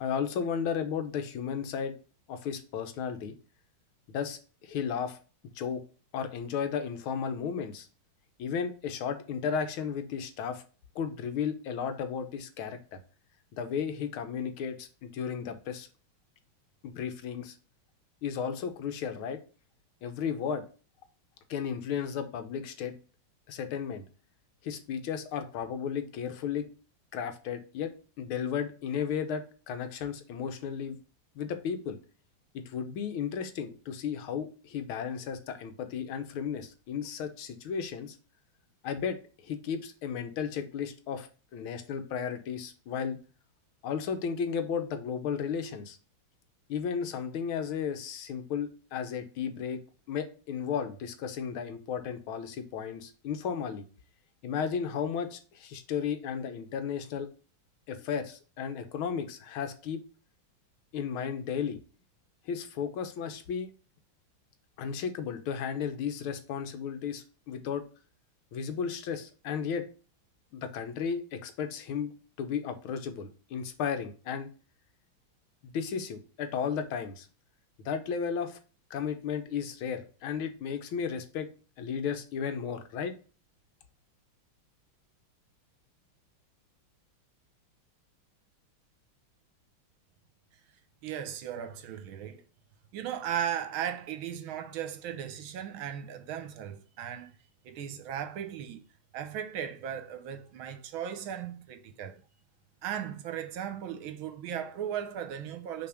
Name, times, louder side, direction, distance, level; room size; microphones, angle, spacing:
voice 1, 0.0-1.9 2.3-3.3 4.1-5.2 5.6-5.8 6.1-7.9 8.4-10.6 11.0-13.0 13.5-15.9 16.8-17.6 18.2-19.4 20.0-20.6 21.5-22.9 23.5-24.0 24.6-26.7 27.1-27.9 28.2-31.0 31.4-32.0 32.5-38.2 38.8-43.2 43.8-46.0 46.7-49.8 50.1-53.8 54.4-57.3 57.9-60.0 60.9-61.8 62.5-63.7 64.8-67.8 68.5-69.8 70.5-72.1 72.4-74.5 75.6-77.3 77.9-78.6 78.9-81.5 81.8-83.1, left 7 dB, 85° left, 1.7 m, -34 dB
voice 2, 91.0-92.4 92.9-97.3 97.6-98.8 99.1-102.2 102.8-105.9, right 9 dB, 80° right, 1.6 m, -37 dB
6.1 x 3.5 x 4.9 m
omnidirectional pair, 2.3 m